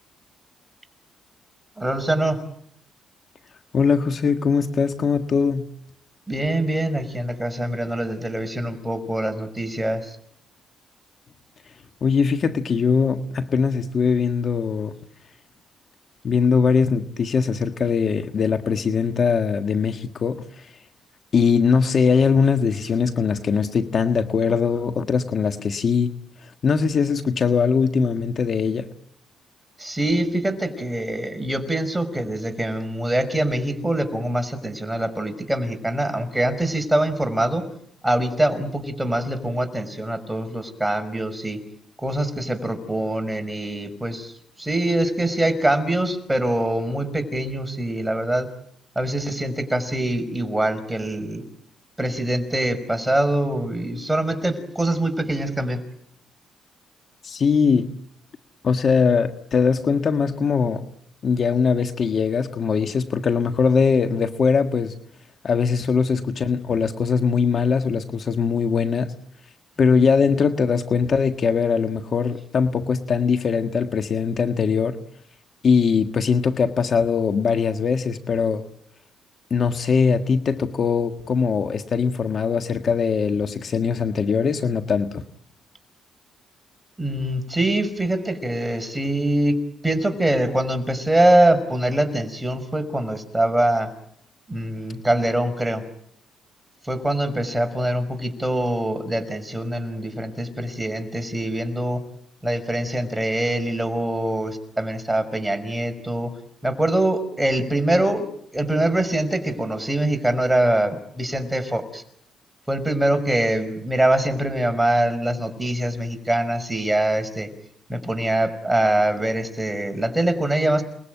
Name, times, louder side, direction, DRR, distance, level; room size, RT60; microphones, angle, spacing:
voice 1, 1.8-2.4 6.3-10.1 29.8-37.6 38.0-41.6 42.0-44.3 44.6-48.5 49.0-51.4 52.0-55.8 87.0-89.6 89.8-93.9 94.5-95.8 96.8-102.0 102.4-106.3 106.6-108.3 108.5-112.0 112.7-117.5 117.9-120.8, right 1 dB, 10° right, 8 dB, 5.5 m, -23 dB
voice 2, 3.7-5.7 12.0-14.9 16.2-20.7 21.3-26.1 26.4-28.9 57.2-57.9 58.6-60.9 61.2-64.9 65.4-69.1 69.8-75.0 75.6-78.7 79.5-85.2, left 5 dB, 50° left, 8 dB, 1.6 m, -21 dB
29.5 x 21.5 x 9.3 m, 0.70 s
cardioid pair, 90°, 0 cm